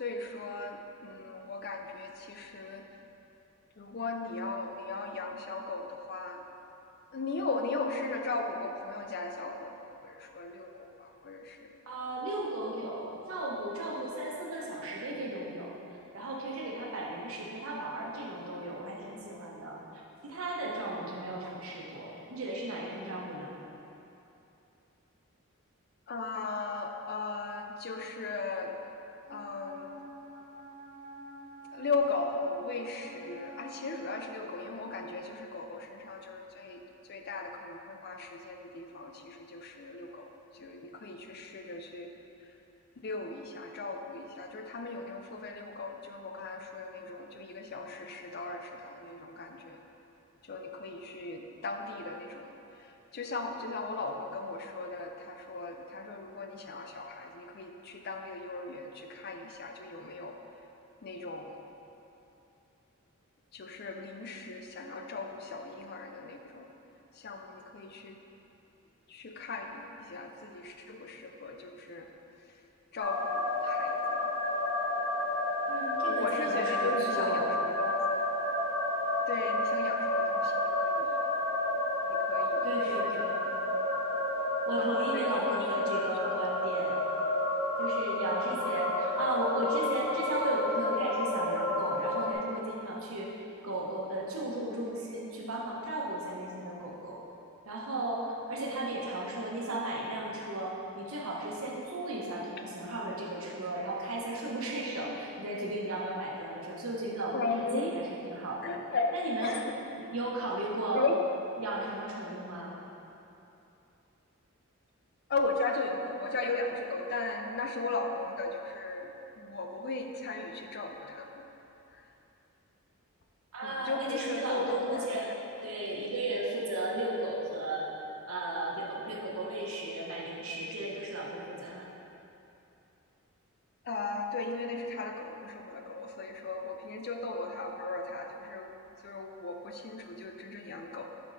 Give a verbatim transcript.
所以说，嗯，我感觉其实，如果你要你要养小狗的话，你有你有试着照顾过朋友家的小狗吗？或者说遛狗啊，或者是啊，遛狗有，照顾照顾三四个小时的这种有，然后平时给它摆零食陪它玩儿这种都有，我还挺喜欢的。其他的照顾就没有尝试过。你指的是哪一种照顾呢？呃呃，就是嗯，遛狗、喂食啊，其实主要是遛狗，因为我感觉就是狗狗身上就是最最大的可能会花时间的地方，其实就是遛狗，就你可以去试着去遛一下，照顾一下，就是他们有那种付费遛狗，就是我刚才说的那种，就一个小时十到二十刀的那种感觉，就你可以去当地的那种。就像就像我老公跟我说的，他说他说如果你想要小孩子，你可以去当地的幼儿园去看一下，就有没有那种就是临时想要照顾小婴儿的那种项目，你可以去去看一下自己适不适合，就是照顾孩嗯，这子。个我是觉得就你想养什么东西，对，你想养什么东西，你可以你可以对对对，试着，我然同意你后喂老公的这个观点，就是养之前啊，我我之前之前我有个朋友他也是想养狗，然后他就会经常去狗狗的救助中心去帮忙照顾一下那些的狗狗，然后而且他们也常说，你想买一辆车，你最好是先租一下同型号的这个车，然后开一下顺不顺手，你再决定你要不要买这辆车。所以我觉得我给他建议还是挺好的。那你们有考虑过养什么宠物吗？呃，我家就有狗，我家有两只狗，但那是我老公的，就是我不会参与去照顾它们。嗯，就啊，那就比如说是你老公目前对一个人负责遛狗和呃给狗给狗狗喂食、买零食，这些都是老公负责的。啊、对，因为那是他的狗，不是我的狗，所以说我平时就逗逗它，玩玩它，就是就是我不清楚就这只养狗。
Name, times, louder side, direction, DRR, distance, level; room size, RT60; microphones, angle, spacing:
voice 1, 0.0-2.9 3.8-6.4 7.1-11.8 26.1-28.8 29.3-30.0 31.7-36.8 37.1-42.1 43.0-49.8 50.5-52.5 53.1-60.4 61.0-61.6 63.5-66.7 67.2-68.2 69.1-72.1 72.9-74.3 76.1-78.0 79.3-81.2 82.1-82.7 83.0-83.5 84.8-86.4 88.7-89.4 107.3-108.1 108.6-109.1 109.4-109.7 110.9-111.2 115.3-121.4 123.6-125.4 133.8-138.7 139.0-141.0, left 3 dB, 50° left, 4 dB, 0.5 m, -37 dB
voice 2, 11.8-15.8 16.1-19.8 20.2-23.6 75.7-77.6 82.6-83.4 84.6-87.0 87.8-97.2 97.6-108.7 109.1-109.6 110.0-111.1 111.6-112.8 123.5-125.3 125.6-127.9 128.3-132.0, right 1 dB, 90° right, -2 dB, 1.0 m, -35 dB
Wind instrument woodwind instrument, 29.3-34.1, equal, 35° right, 0.6 m, -48 dB
sound 1, 73.0-92.3, left 1 dB, 75° left, 0.9 m, -30 dB
7.2 x 4.4 x 4.0 m, 2.9 s
head